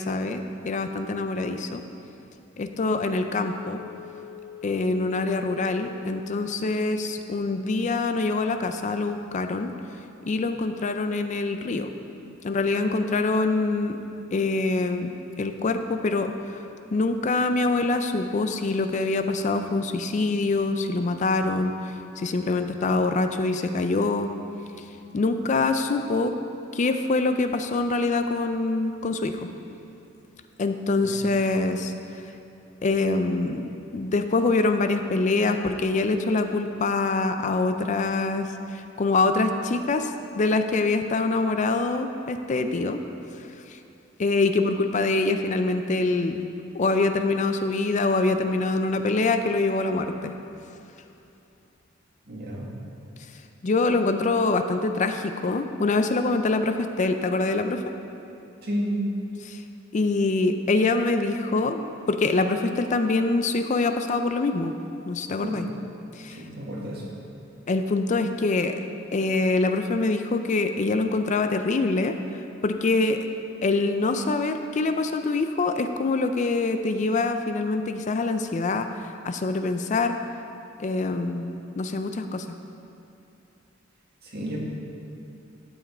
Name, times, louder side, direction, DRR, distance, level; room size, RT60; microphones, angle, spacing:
voice 1, 0.0-1.8 2.6-3.8 4.6-9.7 10.2-11.9 12.4-14.0 14.3-16.6 16.9-24.3 25.1-26.3 26.7-29.4 30.6-32.2 32.8-33.6 33.9-43.0 43.4-43.8 44.2-46.5 46.7-50.3 53.6-57.8 59.4-59.6 59.9-64.8 65.1-65.7 66.1-66.4 67.7-68.8 69.1-73.2 73.6-80.2 80.8-82.5, left 3 dB, 40° left, 7 dB, 0.4 m, -25 dB
Telephone, 3.2-6.3 6.7-6.8, left 9 dB, 10° right, 2.5 m, -43 dB
voice 2, 52.3-52.7 58.6-59.0 65.4-65.6 66.4-67.0 84.3-84.6, equal, 55° right, -3 dB, 1.8 m, -31 dB
12.0 x 7.2 x 4.3 m, 2.8 s
head